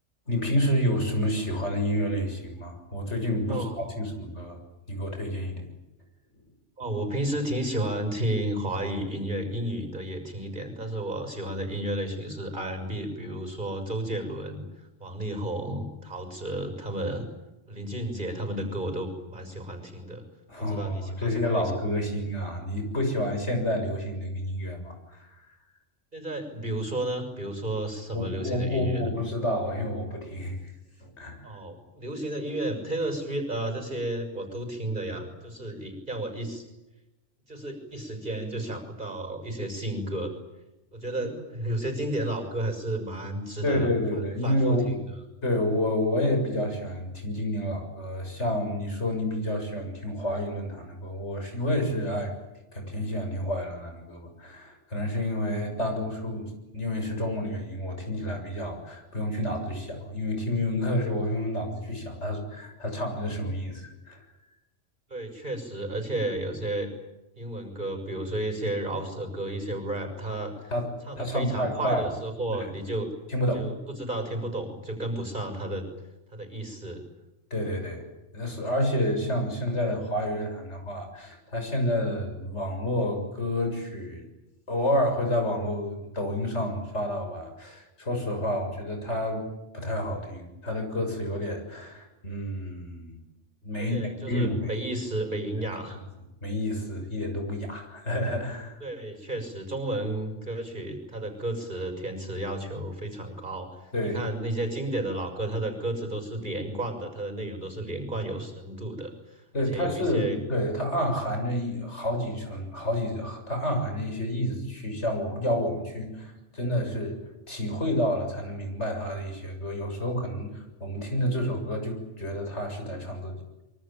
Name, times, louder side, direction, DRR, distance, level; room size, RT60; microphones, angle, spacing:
voice 1, 0.3-4.6 4.9-5.6 20.5-25.3 28.1-30.7 31.0-31.5 41.2-41.3 43.6-44.9 45.4-52.3 52.7-64.2 70.7-72.1 73.3-73.7 77.5-78.0 78.3-84.2 84.7-89.5 89.7-93.2 93.6-94.0 94.3-94.7 95.7-95.8 96.4-98.8 103.9-104.2 109.5-117.2 117.5-123.4, left 1 dB, 70° left, 4 dB, 7.5 m, -29 dB
voice 2, 3.5-3.9 6.8-14.6 15.0-17.3 17.7-20.2 20.6-21.7 26.1-29.1 31.4-36.6 37.5-40.3 40.9-45.0 65.1-66.9 67.4-70.7 71.1-73.1 73.5-75.9 76.3-77.0 93.8-96.0 98.8-110.4, right 1 dB, 40° right, 6 dB, 6.8 m, -32 dB
26.5 x 24.5 x 9.0 m, 0.99 s
omnidirectional pair, 1.2 m